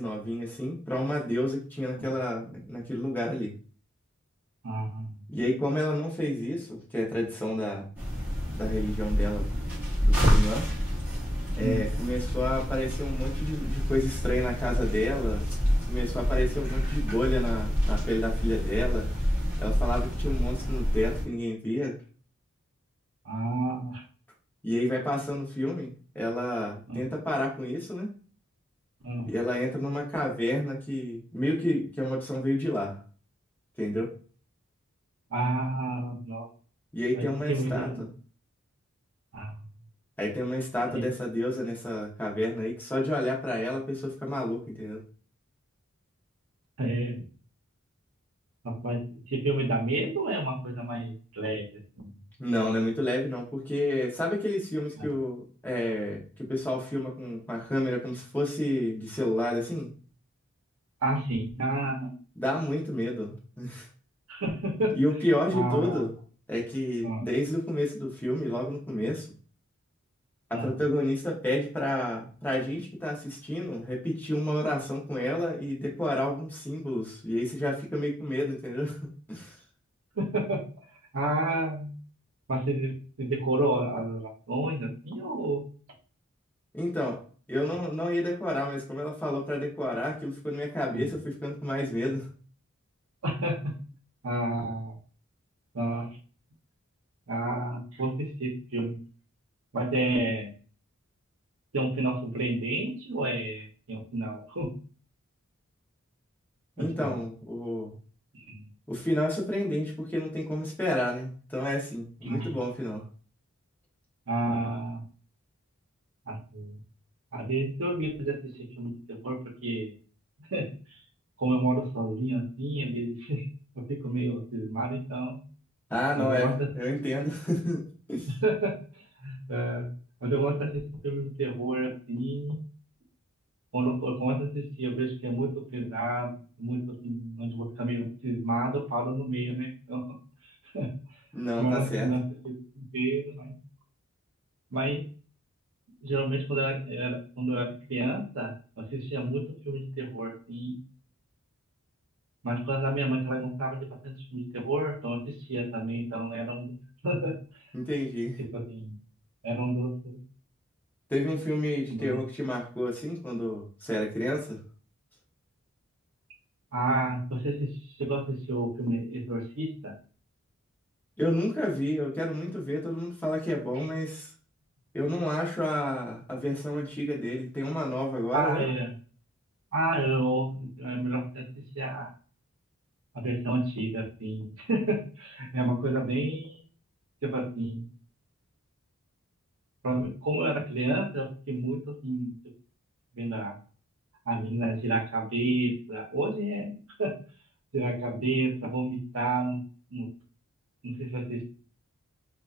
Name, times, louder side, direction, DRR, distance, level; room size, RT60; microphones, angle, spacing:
voice 1, 0.0-3.5 5.3-7.9 8.5-9.5 10.0-10.7 11.6-15.5 15.9-19.1 19.6-22.0 24.6-28.1 29.3-33.0 33.8-34.2 36.9-38.1 40.2-45.0 52.4-59.9 62.4-63.9 64.9-66.1 66.5-69.3 70.5-79.0 79.3-79.5 86.7-87.2 87.5-92.3 106.8-108.0 108.9-113.0 125.9-127.8 128.1-128.3 141.3-142.1 157.7-158.4 161.1-164.6 171.2-174.3 174.9-178.6, left 1 dB, 10° left, -3 dB, 0.8 m, -30 dB
voice 2, 4.6-5.2 11.6-11.8 23.2-24.0 26.9-27.0 29.0-29.3 35.3-36.5 37.1-38.0 39.3-39.6 40.9-41.0 46.8-47.2 48.6-49.0 49.3-51.7 52.0-52.1 55.0-55.1 61.0-62.1 64.3-65.0 65.5-66.0 67.0-67.3 70.5-70.7 80.1-80.6 81.1-81.9 82.5-85.7 90.9-91.1 93.2-93.8 94.2-95.0 95.7-96.1 97.3-99.0 99.7-100.5 101.7-104.7 106.8-107.2 108.3-108.6 112.2-112.6 114.3-115.0 116.3-116.8 117.3-119.4 119.6-119.9 120.5-120.7 121.4-123.5 123.7-125.4 126.1-126.7 127.0-127.1 128.3-128.8 129.2-129.9 130.2-132.6 133.7-140.2 140.7-140.9 141.6-143.6 144.7-145.0 146.0-150.8 152.4-156.8 157.0-157.4 158.4-159.0 159.4-160.2 161.9-162.2 166.7-167.7 168.0-169.9 178.3-178.9 179.7-182.1 183.1-186.6 187.2-187.9 189.8-192.3 193.1-193.6 194.3-197.1 197.7-199.6 199.9-200.1 200.8-201.4, right 2 dB, 70° right, 2 dB, 0.8 m, -30 dB
sound 1, 8.0-21.3, equal, 10° right, 1.1 m, -27 dB
3.9 x 2.4 x 2.4 m, 0.39 s
head